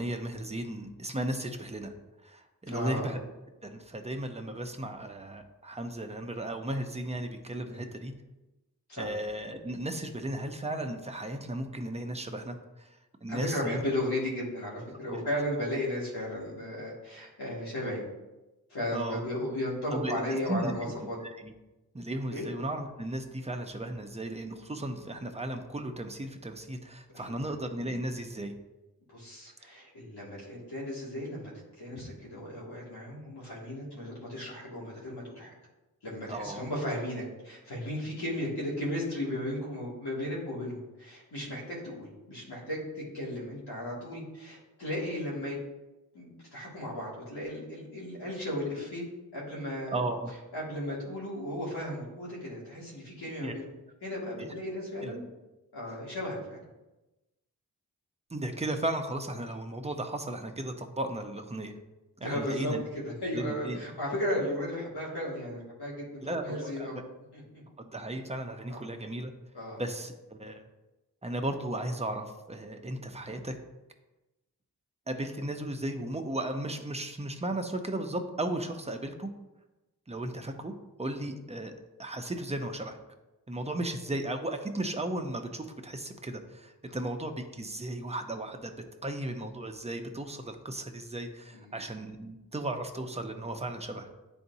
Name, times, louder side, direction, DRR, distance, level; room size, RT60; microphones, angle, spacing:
voice 1, 0.0-1.9 2.2-3.2 3.6-8.1 9.0-13.8 15.1-15.2 18.9-19.2 19.9-20.7 21.2-21.5 21.9-28.5 36.3-36.7 49.9-50.3 53.4-53.5 54.4-54.5 55.0-55.2 58.3-61.7 62.2-62.8 63.3-63.8 66.2-67.0 67.8-69.3 69.8-70.6 71.2-73.6 75.1-79.3 80.1-80.7 81.0-83.0 83.5-88.8 89.0-94.1, right 1 dB, 15° right, 5 dB, 0.7 m, -35 dB
voice 2, 2.7-3.1 7.6-7.8 8.9-9.1 13.3-18.0 18.7-21.2 22.3-22.5 27.1-27.5 29.1-31.5 31.8-35.6 36.0-45.6 46.1-49.1 49.3-50.0 50.5-53.6 54.0-55.2 55.7-56.6 62.2-67.0 67.3-67.6 68.7-68.8 69.5-69.8 72.8-72.9 81.2-81.4 86.9-87.0 91.5-91.8, left 1 dB, 85° left, -6 dB, 2.3 m, -35 dB
10.0 x 3.9 x 2.7 m, 1.1 s
cardioid pair, 55°, 38 cm